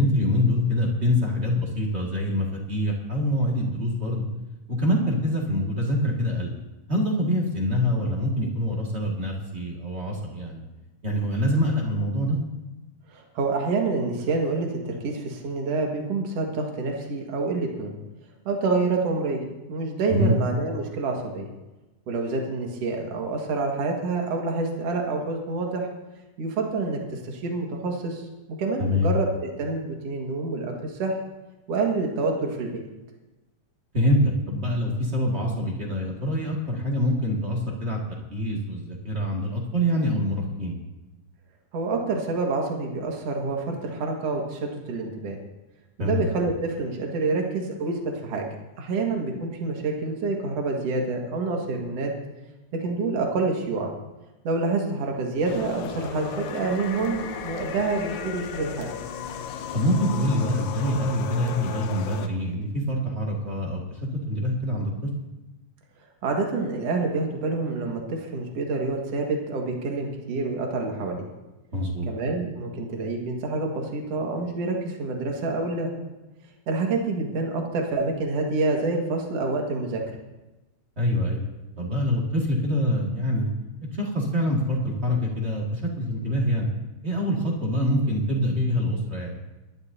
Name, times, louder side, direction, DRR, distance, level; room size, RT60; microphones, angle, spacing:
voice 1, 0.0-4.2 4.7-6.5 6.9-10.6 11.0-12.4 20.1-20.3 28.8-29.1 33.9-40.7 46.0-46.2 59.7-63.8 64.3-65.1 71.7-72.1 81.0-81.5 81.8-83.5 83.9-86.7 87.0-89.3, left 1 dB, 25° right, -1 dB, 1.7 m, -25 dB
voice 2, 13.1-17.9 18.5-21.5 22.1-25.9 26.4-27.0 27.3-28.2 28.6-30.7 31.0-31.2 31.7-32.8 41.7-45.4 46.0-48.4 48.8-52.1 52.7-53.9 54.4-58.9 66.2-71.3 72.1-75.9 76.7-80.0, right 3 dB, 55° right, 1 dB, 2.6 m, -27 dB
sound 1, 55.4-62.3, left 8 dB, 90° left, 2.6 m, -35 dB
23.5 x 11.5 x 2.8 m, 1.0 s
omnidirectional pair, 3.8 m